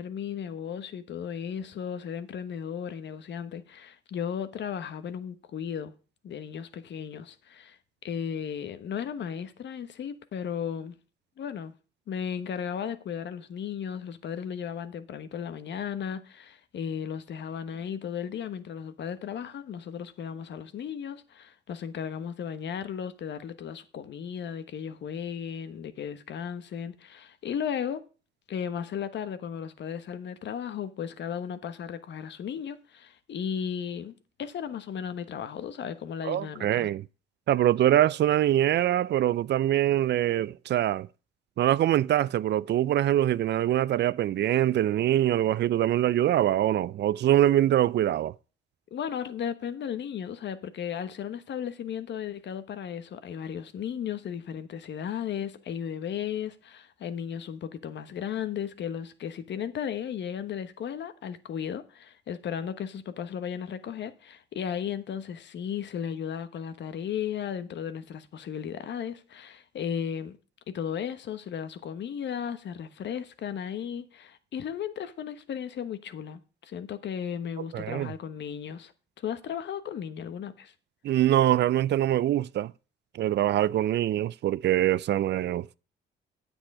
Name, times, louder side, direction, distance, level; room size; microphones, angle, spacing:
voice 1, 0.0-5.9 6.2-11.0 11.4-11.7 12.1-28.0 28.5-34.1 34.4-36.9 48.9-70.4 70.7-78.9 79.2-80.7, left 8 dB, 65° left, 1.2 m, -35 dB
voice 2, 36.2-37.1 37.5-41.1 41.6-48.3 77.7-78.1 81.0-82.7 83.1-85.7, right 12 dB, 60° right, 0.4 m, -24 dB
9.0 x 8.1 x 4.8 m
cardioid pair, 90°, 20 cm